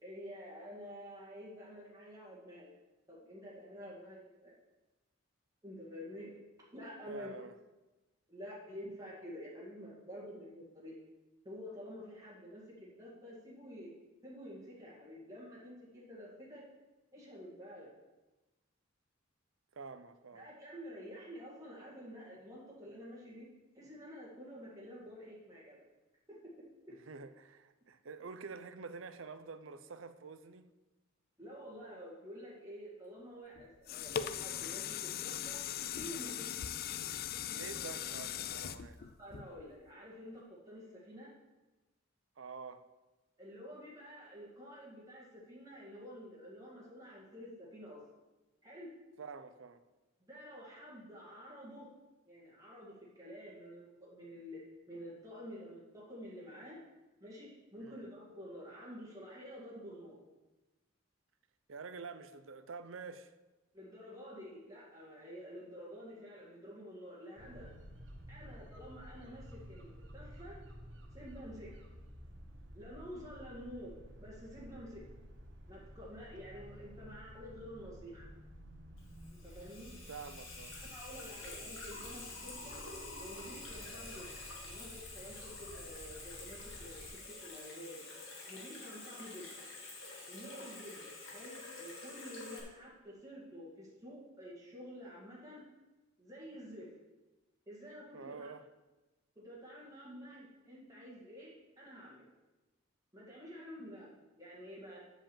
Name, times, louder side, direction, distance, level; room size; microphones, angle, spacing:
voice 1, 0.0-2.7 3.1-4.5 5.6-6.3 6.7-7.3 8.3-11.0 11.4-13.9 14.2-16.6 17.1-17.9 20.3-23.5 23.7-25.8 26.3-27.0 31.4-35.6 36.0-36.5 39.0-41.3 43.4-48.1 48.6-48.9 50.3-51.9 52.3-56.8 57.2-60.2 63.7-67.7 68.3-70.6 71.1-71.8 72.7-75.0 75.7-78.3 79.3-79.9 80.8-82.8 83.2-84.3 84.6-88.1 88.5-89.5 90.3-95.6 96.2-96.9 97.7-98.5 99.4-102.3 103.1-105.0, equal, 15° right, 2.0 m, -49 dB
voice 2, 7.1-7.5 19.7-20.5 26.9-30.7 37.5-39.0 42.4-42.8 49.2-49.8 57.8-58.0 61.7-63.3 80.1-80.8 98.1-98.6, right 4 dB, 75° right, 0.6 m, -48 dB
sound 1, 33.6-39.9 40.4-40.5, left 9 dB, 50° left, 0.3 m, -40 dB
sound 2, 67.4-87.1, equal, 60° right, 1.2 m, -53 dB
Water tap faucet / Sink (filling or washing), 79.0-92.6, left 3 dB, 75° left, 2.1 m, -48 dB
7.6 x 5.1 x 7.2 m
head